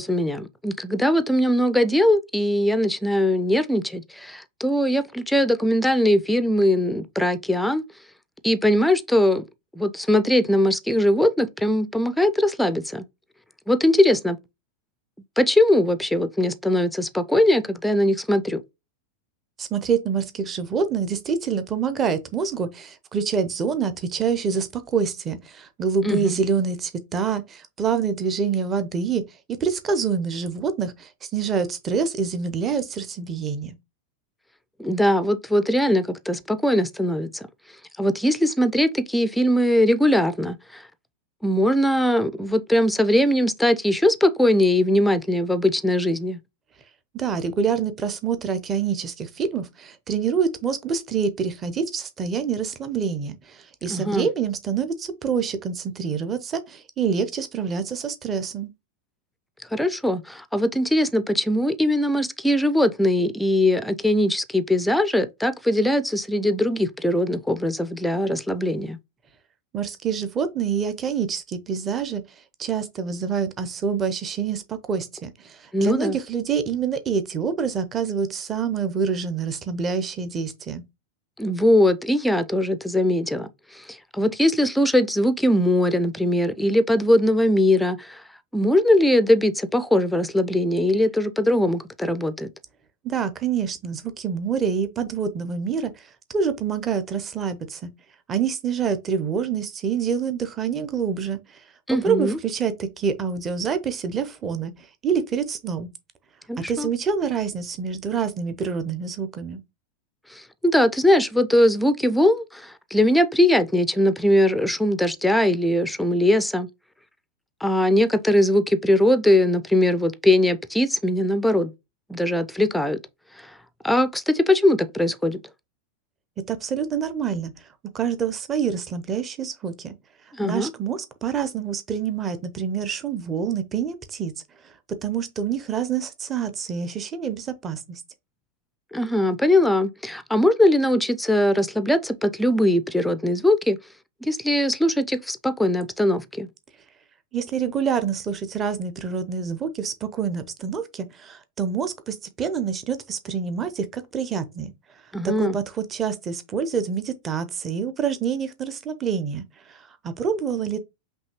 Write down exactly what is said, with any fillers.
У меня. Когда вот у меня много дел, и я начинаю нервничать, то я включаю документальные фильмы н- про океан и понимаю, что вот смотреть на морских животных прям помогает расслабиться. Вот интересно, почему вообще вот мне становится спокойнее, когда я на них смотрю? Смотреть на морских животных действительно помогает мозгу включать зоны, отвечающие за спокойствие. Голубые и Мгм. зеленые цвета, плавные движения воды и предсказуемость животных снижают стресс и замедляют сердцебиение. Да, вот, вот реально как-то спокойно становится. А вот если смотреть такие фильмы регулярно, можно вот прям со временем стать еще спокойнее и внимательнее в обычной жизни. Да, регулярный просмотр океанических фильмов тренирует мозг быстрее переходить в состояние расслабления, и со Ага. временем становится проще концентрироваться и легче справляться со стрессом. Хорошо. А вот интересно, почему именно морские животные и океанические пейзажи так выделяются среди других природных образов для расслабления? Морские животные и океанические пейзажи часто вызывают особое ощущение спокойствия. Для Ну да. многих людей именно эти образы оказывают самое выраженное расслабляющее действие. Вот, и я тоже это заметила. А вот если слушать звуки моря, например, или подводного мира, можно ли добиться похожего расслабления, или это уже по-другому как-то работает? Да, конечно, звуки моря и подводного мира тоже помогают расслабиться. Они снижают тревожность и делают дыхание глубже. Попробуй Угу, включать такие аудиозаписи для фона или перед сном. А ты хорошо. замечала разницу между разными природными звуками? Да, ты знаешь, вот э, звуки волн для меня приятнее, чем, например, шум дождя или шум леса. А некоторые звуки природы, например, вот пение птиц, меня наоборот даже отвлекают. А, кстати, почему так происходит? Это абсолютно нормально. У каждого свои расслабляющие звуки. Ага, Наш мозг по-разному воспринимает, например, шум волн и пение птиц, потому что у них разные ассоциации и ощущения безопасности. ага, поняла. А можно ли научиться расслабляться под любые природные звуки, если слушать их в спокойной обстановке? Если регулярно слушать разные природные звуки в спокойной обстановке, то мозг постепенно начнет воспринимать их как приятные. Такой Ага. подход часто используют в медитации и упражнениях на расслабление. А пробовала ли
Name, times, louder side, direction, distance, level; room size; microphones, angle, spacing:
voice 1, 0.0-7.8 8.4-9.4 9.8-13.1 13.7-14.4 15.4-18.6 26.0-26.4 34.8-37.5 38.0-40.8 41.4-46.4 53.9-54.3 59.7-69.0 75.7-76.2 81.4-88.2 88.5-92.5 101.9-102.4 106.5-106.9 110.3-116.7 117.6-121.7 122.1-123.0 123.4-123.5 123.8-125.4 130.3-130.7 138.9-143.8 144.2-146.5 155.1-155.6, left 1 dB, ahead, 0.4 m, -21 dB
voice 2, 19.6-29.2 29.5-33.8 47.1-58.7 69.7-72.2 72.6-80.8 93.0-96.0 96.3-97.9 98.3-101.4 101.9-104.7 105.0-105.9 106.7-109.6 126.5-127.5 127.9-129.9 130.4-134.3 135.0-138.0 147.3-154.7 155.2-160.8, right 6 dB, 25° right, 0.7 m, -26 dB
5.4 x 2.8 x 3.0 m
figure-of-eight pair, 90°, 0 cm